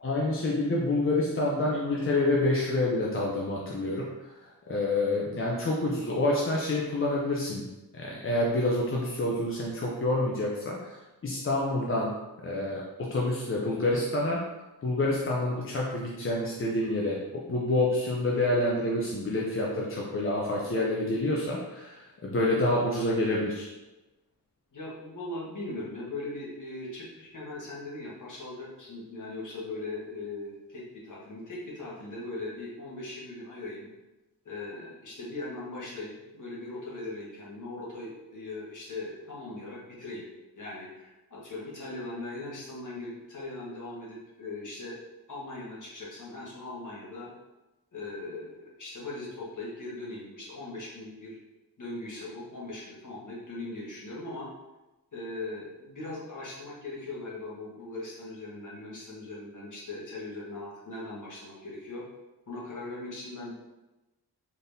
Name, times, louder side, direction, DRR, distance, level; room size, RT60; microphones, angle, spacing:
voice 1, 0.0-4.3 4.7-12.2 12.4-14.5 14.8-23.7, left 2 dB, 35° left, -3 dB, 0.5 m, -28 dB
voice 2, 24.7-33.9 34.4-40.3 40.5-45.0 45.3-47.3 47.9-51.4 51.8-54.5 55.1-62.1 62.5-63.5, left 2 dB, 50° left, -6 dB, 1.3 m, -39 dB
4.1 x 3.4 x 2.6 m, 1.0 s
wide cardioid pair, 135°, 40 cm